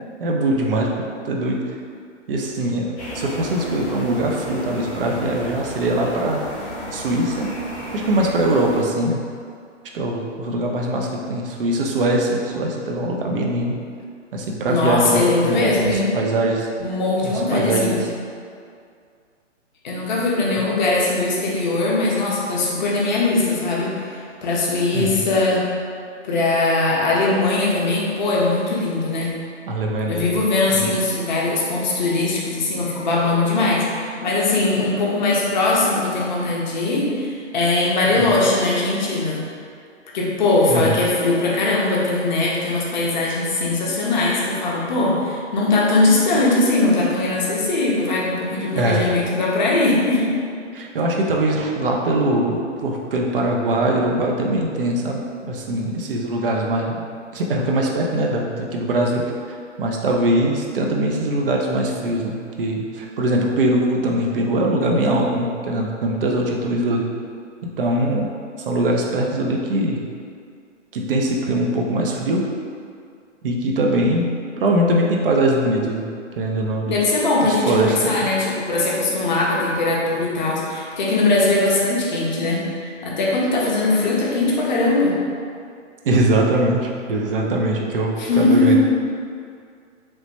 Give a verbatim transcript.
É bom demais, pô. Tá doido. E assim, é, se eu fosse escolher pra um lugar frio, talvez pra viajar, seria lá pra Suíça. Acho que mais pra Europa, assim, né? Acho que é o, o lugar mais massa que tem. Suíça, Suécia. Suécia também é um lugar bem lindo. Assim, pra Nossa, viajar, é mesmo. as paisagens, Um monte de as vontade, paisagens. assim. Eu nunca fui pra nenhum lugar assim do exterior, mas nossa, tá super na minha lista, sabe? Pra Suíça, Sim. pra Alemanha também, pô, é muito lindo, né? A Alemanha é Eu vivo vendo assim lindo. os lugares, os pontos turísticos, assim, eu fico babando demais. Mas assim, um pouco mais próximo que eu tenho vontade de ir é em Hum. Bariloche, na Argentina. Porque, pô, fala que é Hum. frio pra caramba, tem neve, tem umas paisagens sensacionais. Que eu falo, pô, não tá tão distante assim, não tá tão inacessível, vai com um pouco de É. planejamento, dá pra ir. Eu acho que talvez lá pelo, por- pelo Paraguai, Uruguai também tem, sabe? Assim, esses lugares mais. Sim, é porque é mais perto, né, da- daqui do Brasil. Mas talvez tenha também esses lugares mais frios, né? Que, por exemplo, o Peru também. Peru é um lugar bem alto, né? Que é- tem muitas altitudes ali. Então, são lugares perto ali que, que tem esse clima um pouco mais frio e que também, provavelmente também tem paisagens bonitas, né? Querendo ou não, Deve ali, ser bom pra as gente florestas. começar, né? Tipo, pra se acostumar com a temperatura e tal. Porque aqui no Brasil é bastante quente, né? Até quando tá fazendo frio, tá quente pra caramba. Exatamente, exatamente o que eu acabo vendo.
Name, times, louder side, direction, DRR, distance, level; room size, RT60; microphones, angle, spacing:
voice 1, 0.2-1.6 2.3-2.9 3.1-6.4 6.9-7.5 7.9-9.2 9.9-13.8 14.3-16.7 17.2-18.0 24.9-25.2 29.7-30.4 30.7-30.9 38.1-38.4 40.7-41.0 48.7-49.0 50.7-57.0 57.3-59.3 59.8-67.1 67.6-68.3 68.7-70.0 70.9-72.4 73.4-74.3 74.6-76.0 76.4-77.0 77.5-78.1 86.0-88.8, right 1 dB, 50° right, 0 dB, 0.4 m, -22 dB
sound 1, 3.0-8.8, equal, 10° left, 0.8 m, -33 dB
voice 2, 14.7-16.1 16.8-18.0 19.8-25.7 26.2-29.4 30.0-39.4 40.1-50.3 76.9-85.1 88.2-88.8, left 2 dB, 40° left, -4 dB, 0.6 m, -20 dB
3.1 x 2.0 x 2.8 m, 2.2 s
hypercardioid pair, 140°, 37 cm